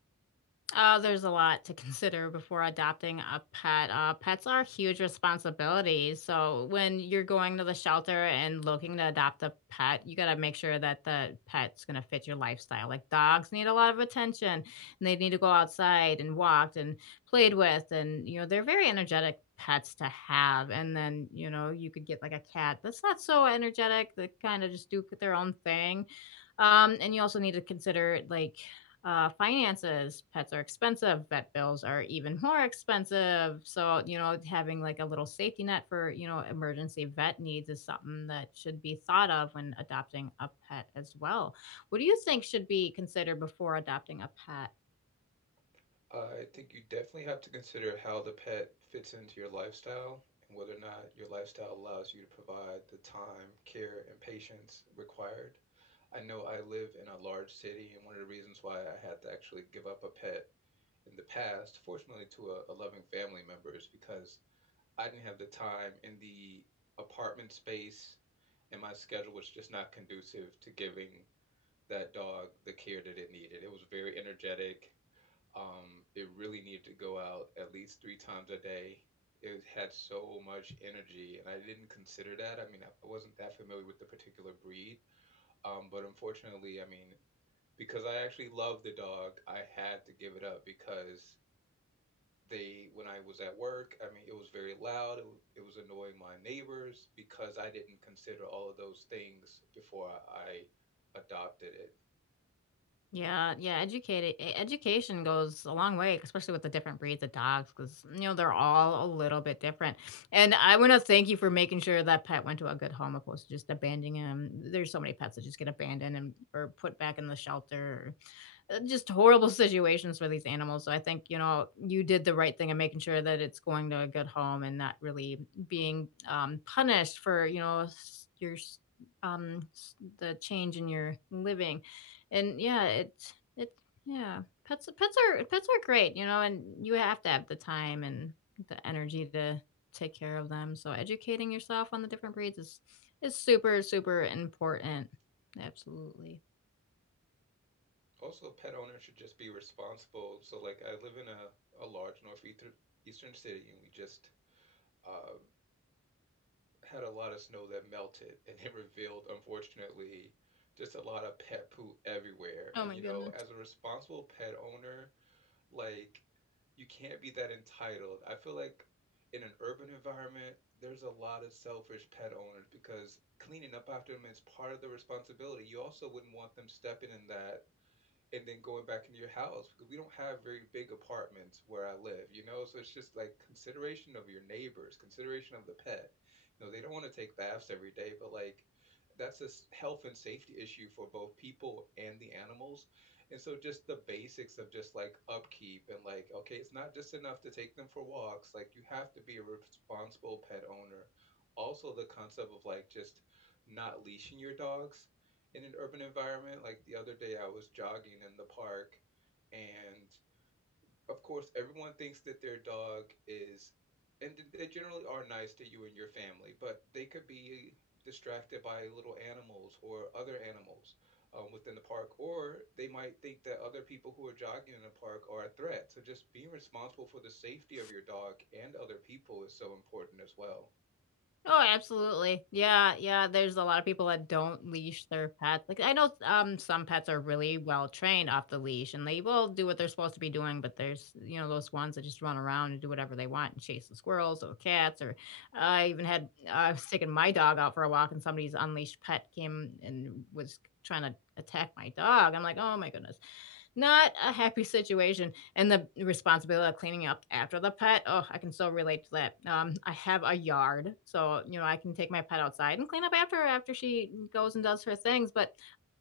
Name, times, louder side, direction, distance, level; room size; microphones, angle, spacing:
voice 1, 0.7-19.3 19.6-44.7 103.1-128.8 129.2-133.7 134.1-138.3 138.8-139.6 139.9-142.8 143.2-145.1 145.6-146.4 162.7-163.3 231.4-250.6 250.8-251.1 251.5-265.8, left 8 dB, 70° left, 0.3 m, -31 dB
voice 2, 46.1-50.2 50.5-60.4 61.1-64.4 65.0-66.6 67.0-68.2 68.7-71.2 71.9-79.0 79.4-87.1 87.8-91.3 92.4-100.7 101.1-101.9 148.2-152.7 153.0-154.2 154.5-155.5 156.8-166.1 166.8-168.7 169.3-177.6 178.3-188.5 188.8-199.6 199.9-205.1 205.5-208.8 209.5-210.1 210.9-213.7 214.2-217.7 218.0-230.7, right 2 dB, 30° right, 1.0 m, -46 dB
4.3 x 3.0 x 3.5 m
head